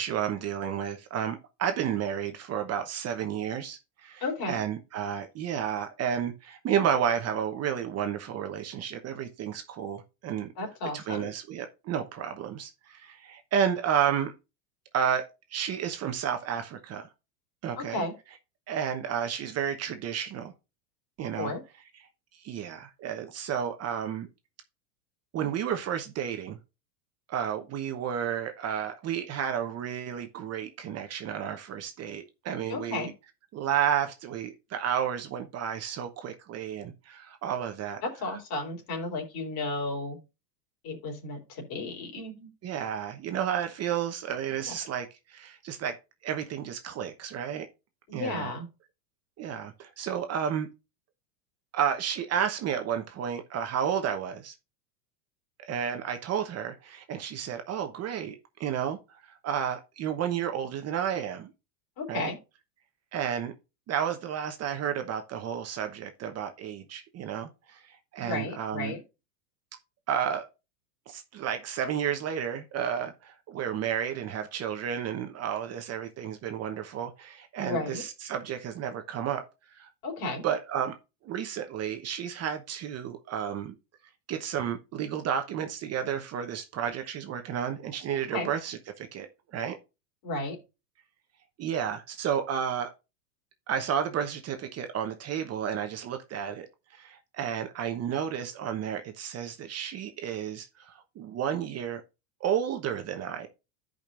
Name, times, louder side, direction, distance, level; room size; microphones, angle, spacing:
voice 1, 0.0-10.5 10.9-14.3 14.9-15.3 15.5-17.1 17.6-18.0 18.7-20.5 21.2-21.5 22.3-24.3 25.3-26.6 27.3-33.1 33.5-38.0 42.6-46.0 46.2-47.7 48.1-48.5 49.4-50.7 51.7-54.5 55.7-59.0 59.2-61.5 62.1-62.3 63.1-63.5 63.9-69.0 70.1-70.5 71.1-79.4 79.8-79.9 80.4-80.9 81.2-83.8 84.3-89.8 91.6-92.9 93.7-102.0 102.4-103.5, right 8 dB, 30° right, 1.0 m, -31 dB
voice 2, 4.2-4.6 10.6-11.3 17.8-18.1 21.4-21.6 32.7-33.1 38.0-40.2 40.8-42.5 48.1-48.7 62.0-62.4 68.2-69.0 77.6-78.0 80.0-80.4 88.3-88.5 90.2-90.6, left 2 dB, 45° left, 3.7 m, -33 dB
13.5 x 5.3 x 2.5 m
hypercardioid pair, 115°, 49 cm